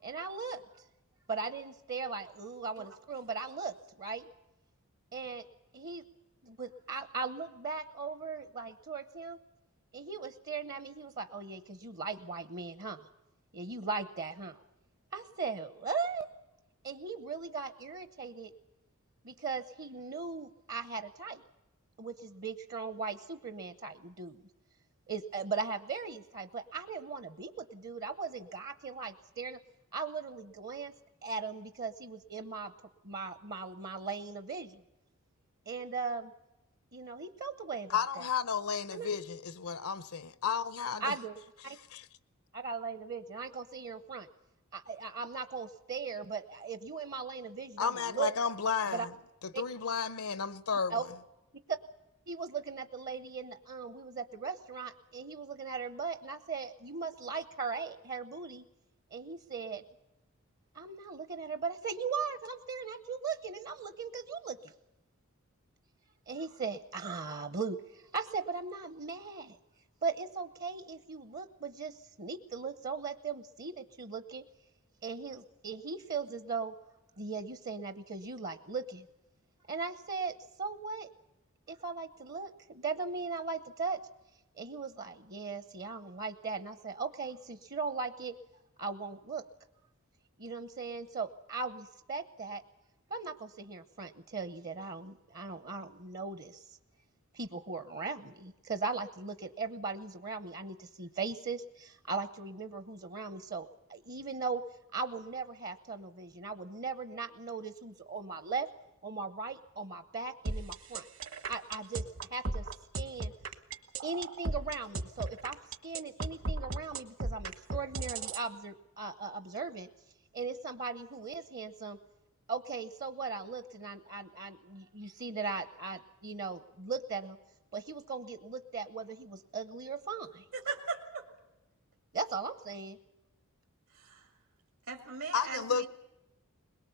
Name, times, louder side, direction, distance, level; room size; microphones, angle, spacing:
voice 1, 0.0-0.8 1.3-4.3 5.1-5.5 5.7-6.0 6.4-9.4 9.9-13.0 13.5-14.6 15.1-16.3 16.8-18.5 19.2-21.4 22.0-24.4 25.1-29.6 29.9-30.9 31.2-32.7 33.0-34.8 35.7-36.3 36.9-38.2 38.9-39.1 41.0-41.4 41.6-41.8 42.5-44.3 44.7-48.3 48.9-49.1 49.5-49.6 50.9-51.0 51.7-51.8 52.3-58.6 59.1-59.8 60.7-64.7 66.3-69.6 70.0-74.4 75.0-76.7 77.2-79.1 79.7-81.1 81.7-84.0 84.5-88.3 88.8-89.5 90.4-92.6 93.1-96.8 97.3-104.6 104.9-108.7 109.0-111.1 111.5-112.7 112.9-113.3 114.0-115.6 115.8-119.9 120.3-122.0 122.5-127.4 127.7-130.5 132.1-133.0, right 4 dB, 45° right, 0.8 m, -38 dB
voice 2, 37.9-41.1 41.9-42.0 47.8-49.1 49.5-51.1 135.3-135.8, left 6 dB, 85° left, 0.9 m, -33 dB
sound 1, 110.5-118.4, right 2 dB, 60° right, 1.5 m, -35 dB
voice 3, 130.5-131.2 134.1-134.2 134.9-135.9, right 4 dB, 80° right, 2.3 m, -38 dB
22.0 x 21.5 x 7.0 m
head